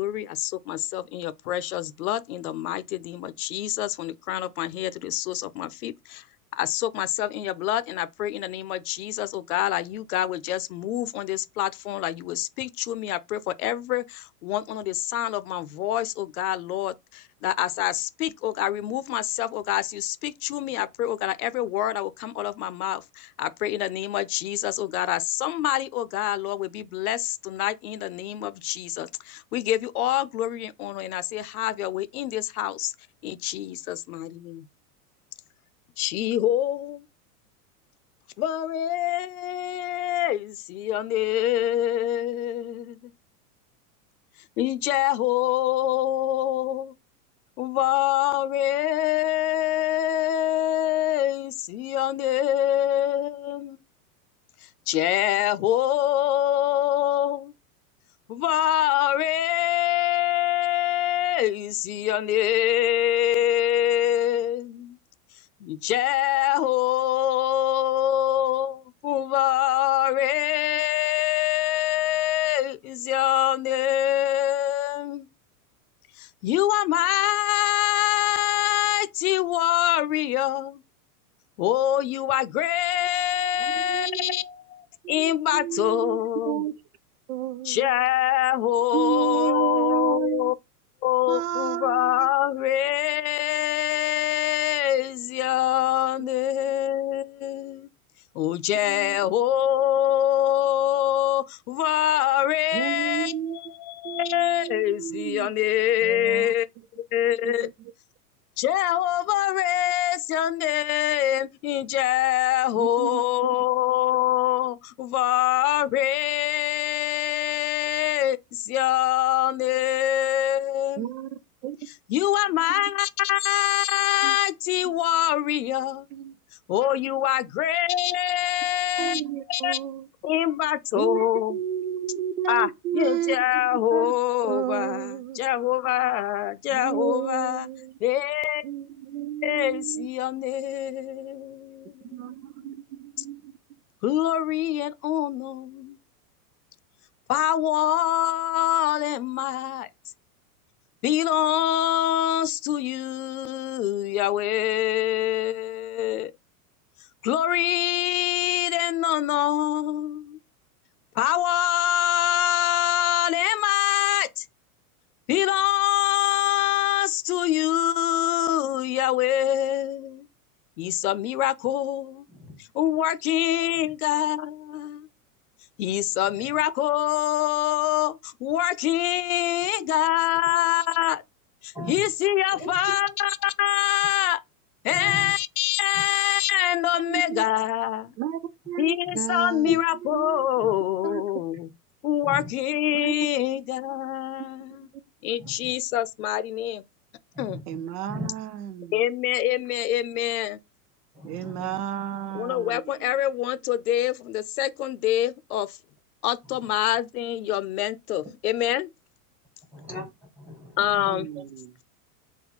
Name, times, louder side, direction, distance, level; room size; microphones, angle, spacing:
voice 1, 0.0-6.2 6.6-32.9 33.2-34.7 36.0-37.0 38.4-43.1 44.6-46.9 47.6-53.8 54.9-57.5 58.3-65.0 65.6-75.3 76.2-80.8 81.6-84.8 85.1-86.7 87.6-90.5 91.0-97.9 98.3-106.7 107.0-107.7 108.6-121.1 122.1-126.1 126.7-129.2 129.5-129.8 130.2-131.6 132.5-137.7 138.0-138.6 139.4-142.3 144.0-146.0 147.3-149.9 151.0-156.3 157.2-160.4 161.2-164.4 165.3-170.3 170.8-172.3 172.7-175.1 175.8-181.2 181.6-184.4 184.8-188.1 188.8-191.7 192.0-194.9 195.2-196.8 197.4-197.6 198.9-200.6 202.3-205.8 206.2-208.9 210.8-211.3, left 13 dB, 70° left, 0.6 m, -25 dB
voice 2, 83.6-84.4 85.0-86.8 87.3-87.9 88.9-90.5 91.3-92.3 96.2-96.3 98.8-99.2 102.7-103.6 104.0-105.5 106.0-106.5 107.4-107.7 112.8-113.6 121.0-121.8 124.2-124.4 126.1-126.3 129.0-130.1 130.9-134.1 134.4-135.4 136.7-137.9 138.6-140.1 142.1-143.5 186.9-187.4 188.2-188.4 188.7-189.7 190.1-190.7 191.0-191.2 192.9-193.1 197.7-199.0 201.2-203.1 210.8-211.7, right 11 dB, 80° right, 0.7 m, -31 dB
voice 3, 172.3-172.6 173.7-173.8 176.2-176.6 179.8-179.9 181.7-182.1 182.5-183.1 184.9-185.3 185.9-186.0 189.1-189.2 189.6-189.7 190.6-190.8 192.2-192.5 195.4-195.5 197.3-197.8 198.1-198.3 201.1-201.8 206.4-206.7 209.7-210.1 210.4-211.2, left 2 dB, 5° right, 1.3 m, -36 dB
4.1 x 2.2 x 4.3 m
supercardioid pair, 160°, 46 cm